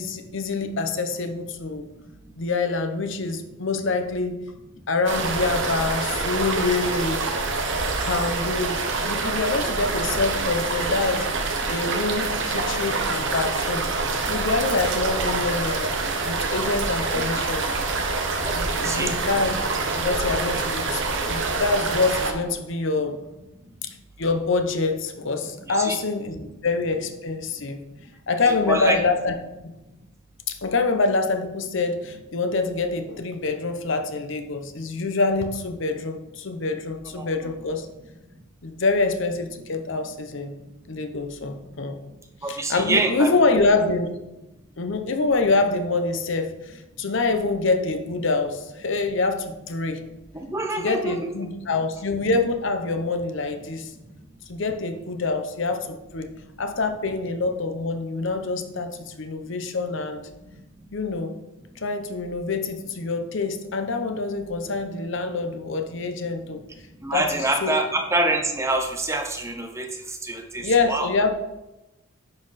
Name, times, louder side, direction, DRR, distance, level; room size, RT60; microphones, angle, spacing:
voice 1, 0.0-1.8 2.4-4.3 4.9-7.2 8.0-11.3 11.7-13.9 14.3-16.0 16.2-17.7 18.5-19.6 19.9-23.2 23.8-27.8 28.3-29.3 29.6-29.7 30.5-37.9 38.6-40.6 40.9-42.0 42.5-44.1 44.8-50.0 50.7-53.9 54.5-56.3 56.6-60.2 60.9-61.3 61.8-66.6 67.1-67.8 70.6-71.3, left 3 dB, 55° left, 6 dB, 0.8 m, -25 dB
Close to a small River in the Forest - Austria - Waldviertel, 5.1-22.3, right 3 dB, 55° right, 0.9 m, -26 dB
voice 2, 18.5-19.1 25.7-26.0 28.7-29.0 37.2-37.5 42.4-43.3 50.3-51.3 67.0-71.1, right 2 dB, 15° right, 4 dB, 0.6 m, -26 dB
10.0 x 4.2 x 4.2 m, 1.0 s
head